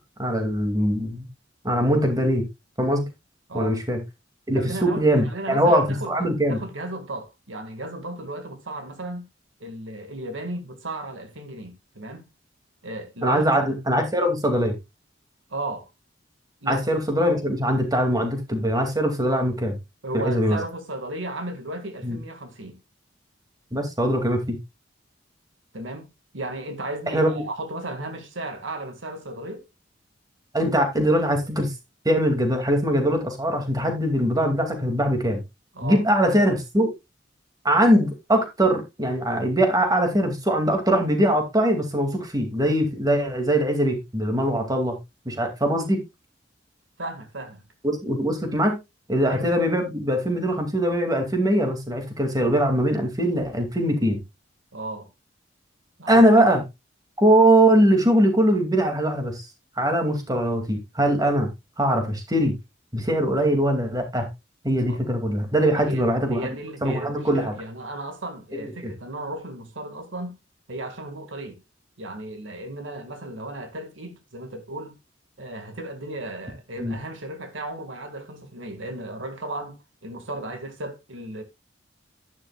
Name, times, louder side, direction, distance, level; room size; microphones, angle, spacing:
voice 1, 0.2-1.3 1.6-2.4 2.8-3.1 3.5-4.0 4.5-6.6 13.2-14.7 16.7-19.8 20.1-20.6 22.0-22.2 23.7-24.6 27.1-27.4 30.5-31.7 32.0-35.4 35.8-36.9 37.6-45.0 45.3-46.0 47.8-48.8 49.1-54.2 56.1-56.6 57.2-59.4 59.8-61.5 61.8-62.6 62.9-64.3 64.6-67.5 68.5-68.9 76.8-77.0, right 1 dB, 20° right, 2.5 m, -22 dB
voice 2, 4.5-9.2 9.6-12.3 12.8-13.5 15.5-15.9 16.6-16.9 20.0-22.8 25.7-26.1 26.3-29.7 35.7-36.0 47.0-47.6 49.3-49.6 54.7-55.1 56.0-56.3 64.9-65.0 65.7-70.3 70.7-71.6 72.0-74.9 75.4-79.8 80.0-81.4, right 1 dB, 90° right, 1.9 m, -35 dB
11.0 x 10.5 x 2.4 m
head